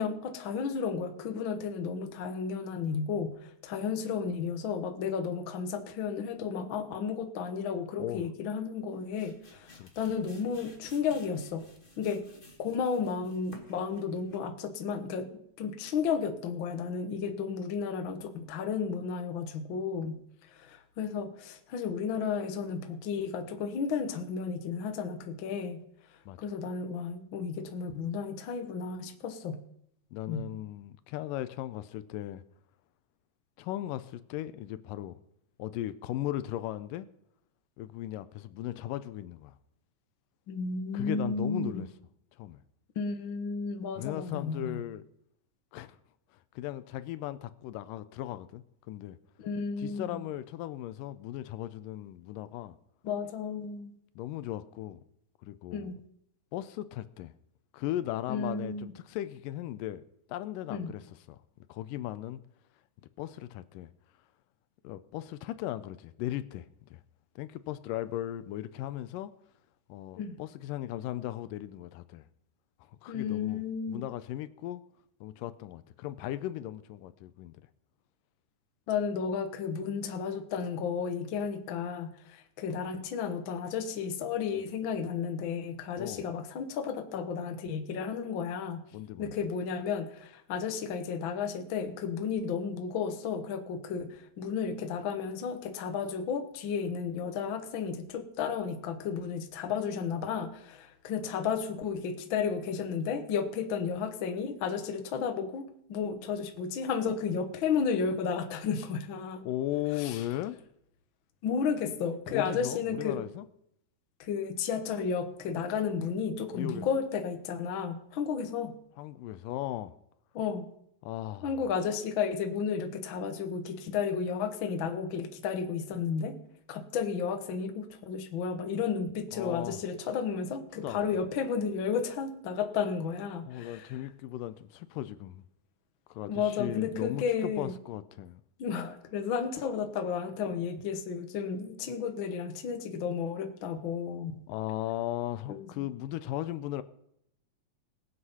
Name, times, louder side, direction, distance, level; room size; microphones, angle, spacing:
voice 1, 0.0-11.7 12.0-12.3 12.6-20.2 20.5-25.8 26.4-29.6 30.3-30.5 40.5-41.8 42.9-44.8 49.4-50.2 53.0-53.9 55.7-56.0 58.3-58.9 60.7-60.9 70.2-70.4 73.1-74.0 78.9-88.8 89.2-109.5 110.0-110.2 111.4-113.2 114.2-118.8 120.3-120.7 121.4-126.4 126.7-134.0 136.3-137.8 138.6-144.4 145.5-145.9, left 6 dB, 60° left, 1.3 m, -33 dB
sound 1, 8.8-14.6, left 2 dB, 20° left, 1.5 m, -55 dB
voice 2, 30.1-32.4 33.6-35.2 35.6-37.1 37.8-39.6 40.9-41.9 42.4-42.6 44.0-45.0 45.7-46.0 46.6-49.2 49.8-52.8 54.2-55.0 55.4-56.0 56.5-57.3 57.7-60.0 60.3-61.0 61.3-61.4 61.7-62.4 63.2-63.9 64.8-67.0 67.4-69.3 69.9-72.2 73.0-73.6 73.9-74.8 75.2-77.7 86.0-86.3 88.9-89.3 109.5-110.6 112.3-113.5 116.5-116.8 119.0-120.0 121.0-121.5 129.3-129.8 130.8-131.2 133.5-135.4 136.1-138.4 144.5-146.8, left 13 dB, 80° left, 2.2 m, -37 dB
20.0 x 8.0 x 5.6 m
omnidirectional pair, 3.9 m